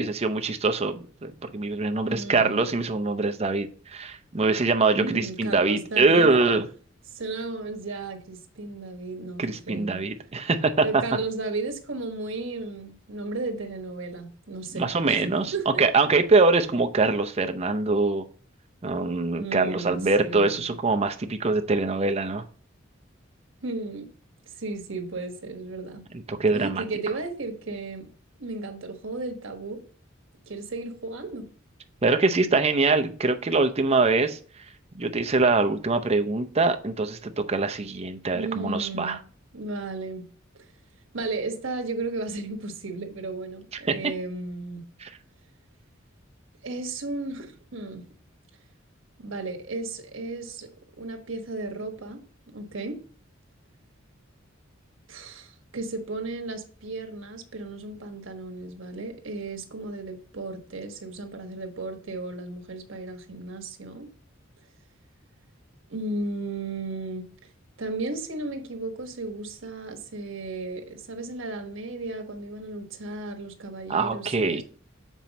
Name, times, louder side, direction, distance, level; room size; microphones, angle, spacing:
voice 1, 0.0-6.6 9.4-11.0 14.7-18.2 18.8-22.4 26.1-26.8 32.0-34.4 34.9-39.2 43.7-44.0 45.0-45.1 73.9-74.6, right 3 dB, 30° right, 0.6 m, -23 dB
voice 2, 2.0-2.7 4.9-6.4 7.1-10.0 10.8-15.9 19.3-20.7 23.6-24.1 24.5-26.0 26.5-28.1 28.4-29.8 30.5-31.5 38.3-39.2 39.5-40.3 41.1-44.8 46.6-48.0 49.2-50.7 51.0-53.0 55.1-64.1 65.9-67.5 67.8-74.6, right 3 dB, 70° right, 1.3 m, -34 dB
7.6 x 4.6 x 4.1 m
head